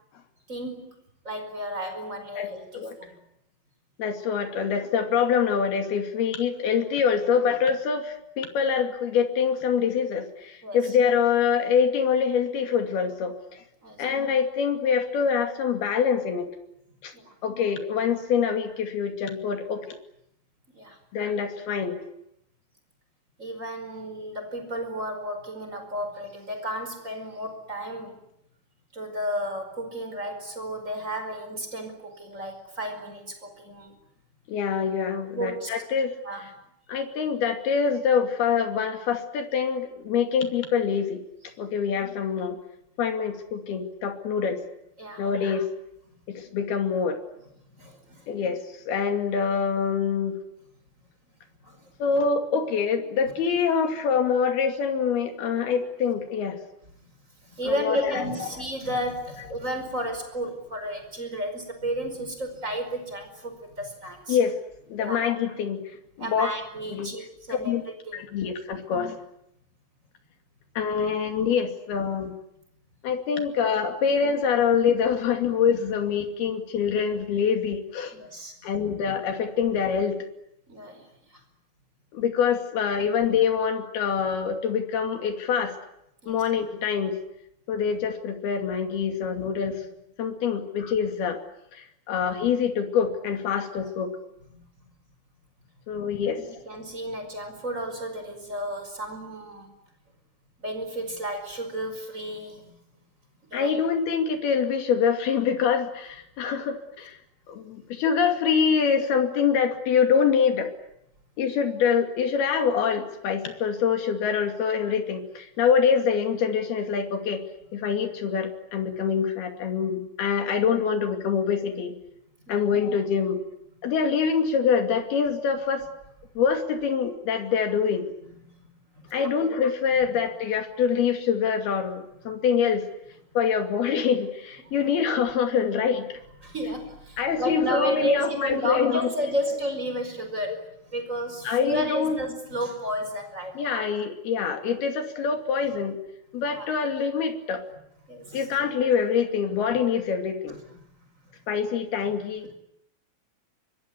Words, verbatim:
think like we are having only a That's healthy what. food. That's what. uh, That's the problem nowadays. If we eat healthy also, but also people are getting some diseases if they Yes, are uh, eating only healthy foods also. yes, And I think we have to have some balance in it. yeah, Okay, once in a week if you eat junk food, okay, yeah. then that's fine. Even the people who are working in a cooperative, they can't spend more time to the cooking, right? So they have an instant cooking, like five minutes cooking Yeah, yeah, that foods. that is. Yeah, I think that is the fir- one first thing making people lazy. Okay, we have some uh, five minutes cooking cup noodles. yeah, Nowadays, it's become more. Yes, and um, so okay, the key of uh, moderation, may- uh, I think yes, uh, even we can moderation. see that even for a school for a children, the parents used to tie the junk food with the snacks. Yes, the Yeah, Maggie thing, yeah, box Maggie, Maggie. chips, and everything. Yes, of course. And yes, um, I think uh, parents are only the one who is uh, making children lazy Yes. and uh, affecting their health Yeah, yeah, yeah. because uh, even they want uh, to become it fast Yes. morning times. So they just prepare Maggies or noodles, something which is uh, uh, easy to cook and fast to cook. So We yes, can see in a junk food also there is uh, some benefits like sugar free. I Like don't think it will be sugar free because sugar free is something that you don't need. You should uh, you should have all spices also, sugar also, everything. Nowadays, the young generation is like, okay, if I eat sugar, I'm becoming fat. I'm I, I don't want to become obesity. I'm yeah, going to gym. They are leaving sugar. That is the first worst thing that they are doing. I yeah, don't prefer that you have to leave sugar or something else for your body. You need all, right? yeah. I've But seen so many nowadays, of my even doctors friends. suggest to leave a sugar because I sugar is the don't. slow poison, right? Yeah, I, yeah, it is a slow poison, but to Yeah. a limit. You Yes. can't leave everything. Body needs everything. Spicy, tangy.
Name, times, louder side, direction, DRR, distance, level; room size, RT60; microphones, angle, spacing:
voice 1, 0.5-0.9 1.2-2.9 10.6-10.8 13.8-14.0 17.1-17.3 20.7-21.0 23.4-28.2 28.9-34.0 35.4-35.7 36.2-36.5 45.0-45.3 47.7-48.3 51.6-51.9 57.4-64.4 65.0-65.2 66.2-67.7 68.1-68.3 78.1-78.6 80.7-81.4 86.2-86.3 94.5-94.9 96.1-99.7 100.6-102.7 103.5-103.8 122.4-122.6 128.2-128.3 128.6-128.7 128.9-129.3 134.6-134.9 136.4-143.8 146.5-146.7 148.1-148.5 150.5-150.9, equal, 20° right, 6 dB, 5.1 m, -33 dB
voice 2, 4.0-13.6 14.0-16.5 17.0-17.1 17.4-19.9 21.1-22.0 34.5-36.1 36.9-41.2 41.6-42.6 43.0-44.6 45.2-45.7 46.3-47.2 48.3-48.6 48.9-50.4 52.0-56.6 57.7-58.2 64.3-64.5 64.9-66.5 66.9-67.1 67.5-67.8 68.1-69.2 70.8-72.3 73.0-78.1 78.6-80.2 82.1-85.7 86.3-87.2 87.7-89.9 90.2-91.4 91.7-94.2 95.9-96.4 103.5-107.2 107.5-110.7 111.4-117.4 117.7-122.0 122.5-123.4 123.8-125.9 126.4-128.1 129.1-132.9 133.4-136.2 137.2-139.1 141.4-142.2 143.6-146.0 146.3-147.6 148.3-150.6 151.5-152.5, left 6 dB, 85° left, 5 dB, 4.5 m, -25 dB
24.5 x 23.0 x 9.8 m, 0.81 s
omnidirectional pair, 4.4 m